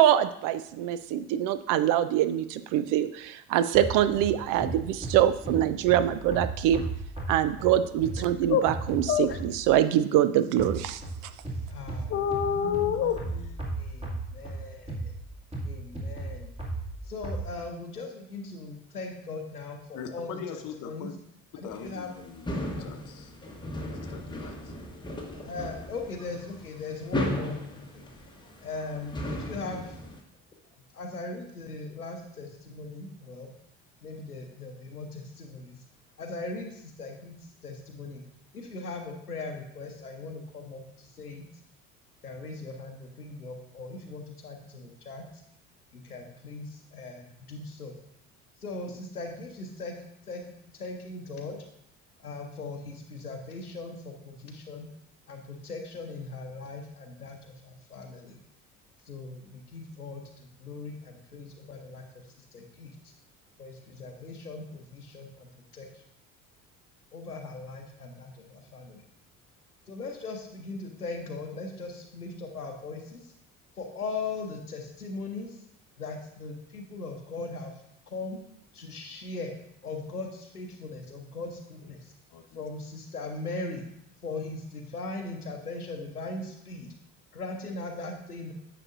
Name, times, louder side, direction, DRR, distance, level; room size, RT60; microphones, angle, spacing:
voice 1, 0.0-6.8 7.3-11.0, right 11 dB, 45° right, 13 dB, 0.5 m, -24 dB
sound 1, 3.7-9.8 10.6-17.4, right 2 dB, 15° right, 2.1 m, -36 dB
sound 2, 8.2-8.3 8.5-8.7 9.1-9.4 12.1-13.2, left 8 dB, 30° left, 0.5 m, -26 dB
voice 2, 11.7-13.4 13.8-15.1 15.6-16.5 17.1-20.3 20.8-21.1 21.6-22.1 25.3-27.6 28.6-30.0 30.9-33.5 34.0-35.8 36.2-37.3 37.6-38.2 38.5-41.4 42.2-45.2 45.9-47.9 48.6-50.0 50.3-50.4 50.7-51.6 52.2-54.9 55.3-58.4 59.1-62.2 62.5-62.9 63.6-65.9 67.1-69.0 69.9-73.2 73.8-75.5 76.0-77.7 78.1-78.4 78.7-79.6 79.8-82.0 82.5-83.9 84.2-86.9 87.3-88.5, left 3 dB, 90° left, 4 dB, 0.9 m, -39 dB
voice 3, 12.9-13.6 19.9-21.1 21.6-22.5 22.8-23.3 23.9-24.7 81.8-81.9 82.3-82.6, left 7 dB, 45° left, 7 dB, 1.0 m, -43 dB
sound 3, 21.7-30.2, left 1 dB, 10° left, 1.2 m, -36 dB
9.6 x 6.7 x 2.5 m, 0.75 s
figure-of-eight pair, 55°, 44 cm